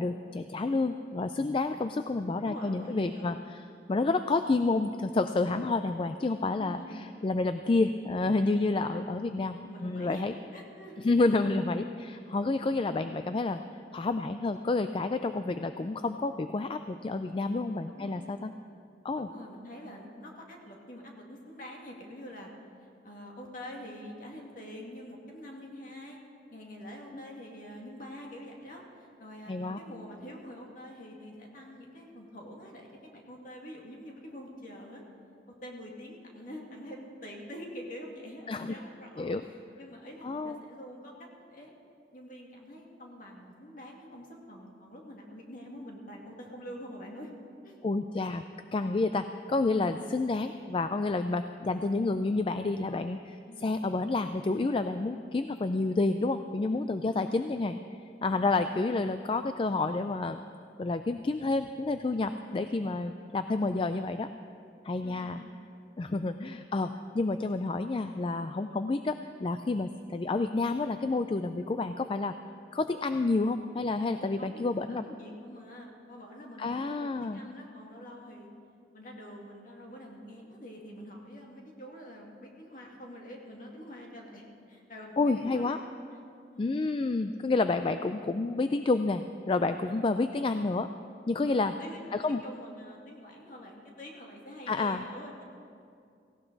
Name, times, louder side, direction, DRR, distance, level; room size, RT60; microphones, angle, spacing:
voice 1, 0.0-3.6 3.9-10.3 11.0-13.6 13.9-18.5 19.0-19.3 27.1-27.2 29.5-29.8 38.5-38.7 39.2-39.4 40.2-40.6 47.8-48.4 48.7-57.8 58.2-60.4 60.8-64.3 64.8-65.4 66.0-72.3 72.7-75.1 76.6-77.4 85.2-85.8 86.6-90.9 91.3-91.7 92.1-92.4 94.7-95.0, left 3 dB, 30° left, 9 dB, 0.3 m, -29 dB
voice 2, 2.4-3.3 6.6-7.1 8.7-9.0 9.3-10.3 10.5-11.0 12.5-12.6 17.9-18.2 19.2-22.5 23.0-26.2 26.5-35.0 35.5-41.2 41.5-41.7 42.1-47.3 47.6-47.8 53.5-53.7 57.1-57.4 58.4-58.7 62.4-62.7 63.8-63.9 65.0-65.5 74.4-78.5 78.9-85.8 86.5-86.7 89.8-90.1 91.7-95.4, equal, 50° left, 0 dB, 2.2 m, -46 dB
17.5 x 16.5 x 4.0 m, 2.4 s
head